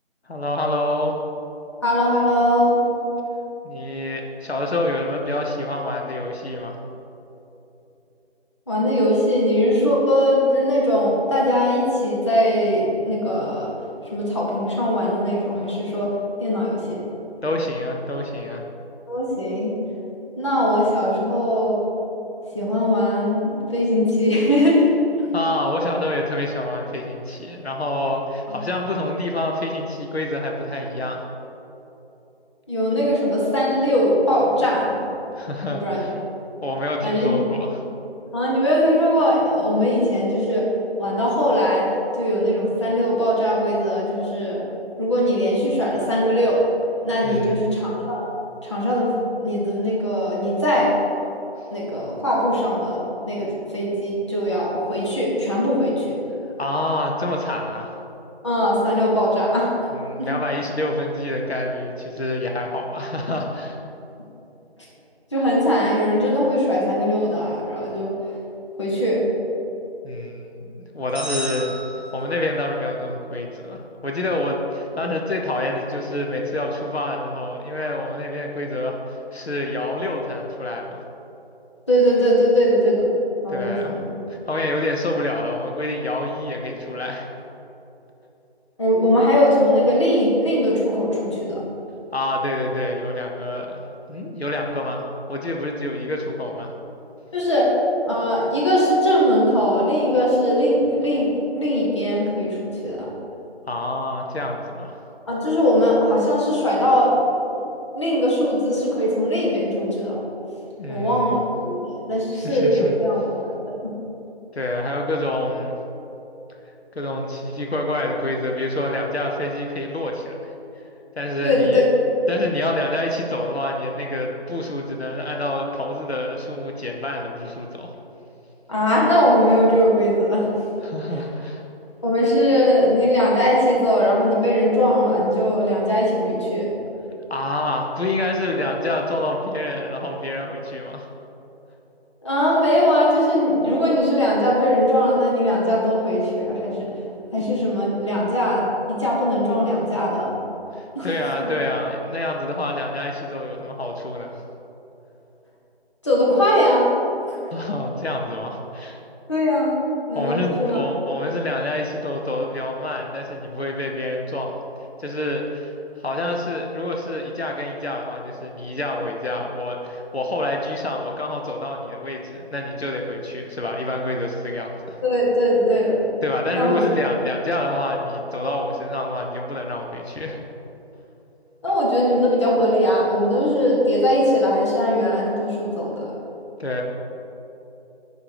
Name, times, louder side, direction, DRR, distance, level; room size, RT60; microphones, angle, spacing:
voice 1, 0.3-1.2 3.6-6.8 17.4-18.6 25.2-31.2 35.3-36.2 36.6-37.8 47.2-47.6 51.6-51.7 56.6-58.0 59.9-63.8 70.0-81.0 83.5-84.0 84.3-87.3 92.1-96.7 103.7-105.1 110.8-111.3 112.3-113.0 114.5-115.8 116.9-120.5 121.2-121.8 122.3-127.9 130.8-131.6 137.3-141.1 150.7-154.4 157.5-159.0 160.1-164.6 165.0-165.7 166.0-175.0 176.2-180.4 186.6-186.8, left 1 dB, 70° left, 1 dB, 1.1 m, -27 dB
voice 2, 1.8-2.8 8.7-13.7 14.1-16.1 16.4-17.0 19.1-19.7 20.4-21.8 22.5-24.9 28.5-28.6 32.7-34.9 35.7-36.1 37.0-37.4 38.3-40.6 41.0-41.8 42.2-44.6 45.0-46.6 47.0-48.3 48.6-49.1 49.4-50.9 51.7-53.0 53.3-56.1 58.4-59.7 60.2-60.3 65.3-68.1 68.8-69.2 81.9-83.1 83.4-84.0 88.8-91.6 97.3-97.7 98.1-103.1 105.3-107.1 107.9-110.2 110.9-113.7 121.4-121.9 128.7-130.4 132.0-136.7 142.2-146.9 147.3-150.3 150.9-151.1 151.4-151.5 156.0-156.9 157.3-157.4 159.3-159.8 160.1-160.8 175.0-175.9 176.5-176.8 181.6-186.0, equal, 25° left, -5 dB, 1.4 m, -20 dB
sound 1, 71.1-72.7, equal, 10° left, 1.4 m, -33 dB
10.5 x 4.8 x 5.0 m, 2.9 s
figure-of-eight pair, 170°, 32 cm